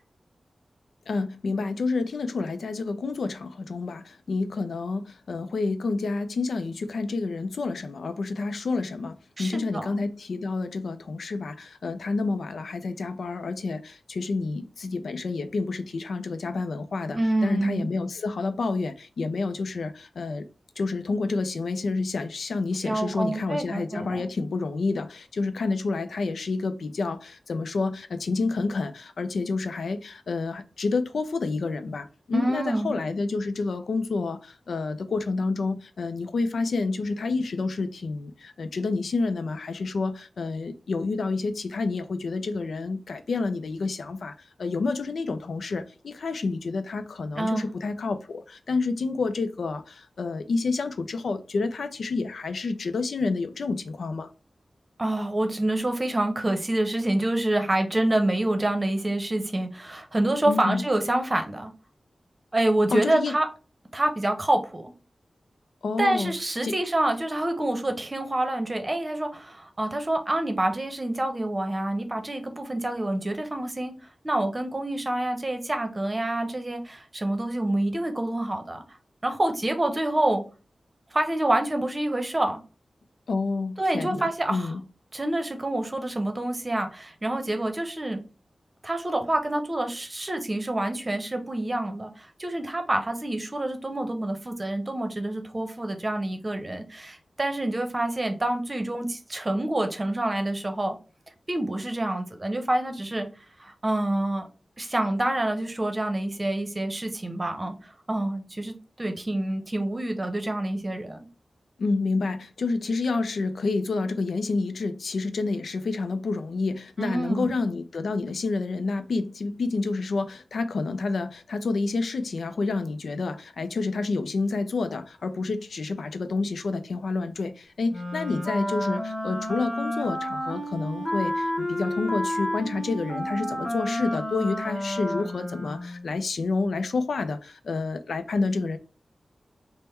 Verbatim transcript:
嗯，明白，就是听得出来，在这个工作场合中吧，你可能，呃，会更加倾向于去看这个人做了什么，而不是他说了什么。嗯，就像你刚是的。才提到的这个同事吧，呃，他那么晚了还在加班儿，而且其实你自己本身也并不是提倡这个加班文化的，但是他也没有嗯。丝毫的抱怨，也没有就是，呃，就是通过这个行为其实是想向你显示说，你邀功，看我现在还对的在加班儿也对的。挺不容易的。就是看得出来，他也是一个比较怎么说，呃，勤勤恳恳，而且就是还呃，还值得托付的一个人吧。嗯，那在后嗯。来的就是这个工作，呃，的过程当中，呃，你会发现就是他一直都是挺，呃，值得你信任的吗？还是说，呃，有遇到一些其他你也会觉得这个人改变了你的一个想法？呃，有没有就是那种同事，一开始你觉得他可能就是不啊。太靠谱，但是经过这个，呃，一些相处之后，觉得他其实也还是值得信任的，有这种情况吗？啊，我只能说非常可惜的事情，就是还真的没有这样的一些事情，很多时候反而是嗯。有相反的。哎，我哦，觉就是一得他他比较靠谱。但是哦，这实际上就是他会跟我说得天花乱坠。哎，他说呃，他说：“啊，你把这些事情交给我呀，你把这一个部分交给我，你绝对放心，那我跟供应商呀，这些价格呀，这些什么东西我们一定会沟通好的。”然后结果最后发现就完全不是一回事儿。哦，对，就天呐，会发现，啊，嗯。真的是跟我说的什么东西啊，然后结果就是他说的话跟他做的事事情是完全是不一样的。就是他把他自己说的是多么多么地负责任，多么值得是托付的这样的一个人，但是你就会发现，当最终其成果呈上来的时候，并不是这样子的。你就发现他只是，呃，想当然地去说这样的一些一些事情吧，嗯。嗯，其实对，挺挺无语的，对这样的一些人。嗯，明白。就是其实要是可以做到这个言行一致，其实真的也是非常地不容易。那能够嗯。让你得到你的信任的人，那毕竟毕竟就是说，他可能他的他做的一些事情啊，会让你觉得，哎，确实他是有心在做的，而不是只是把这个东西说得天花乱坠。哎，那你在就是，呃，除了工作场合可能会比较通过去观察这个人他是怎么做事的，多于他是如何怎么来形容、来说话的，呃，来判断这个人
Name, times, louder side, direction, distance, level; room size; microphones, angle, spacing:
voice 1, 1.1-20.5 20.8-44.3 44.6-54.3 60.4-60.8 62.9-63.3 65.8-66.3 66.6-66.7 83.3-84.8 111.8-138.8, left 3 dB, 85° left, 0.4 m, -29 dB
voice 2, 9.4-9.9 17.1-17.9 22.8-24.3 32.3-32.9 47.3-47.6 55.0-61.7 62.5-63.5 63.9-64.9 66.0-73.9 74.2-78.8 79.2-80.4 81.1-82.6 83.8-84.7 85.1-88.2 88.8-101.0 101.5-103.3 103.6-104.5 104.8-111.3 117.0-117.6, right 1 dB, 30° right, 0.7 m, -27 dB
Wind instrument woodwind instrument, 127.9-136.1, left 1 dB, 15° left, 1.2 m, -30 dB
3.4 x 2.1 x 4.3 m
wide cardioid pair, 70°, 0 cm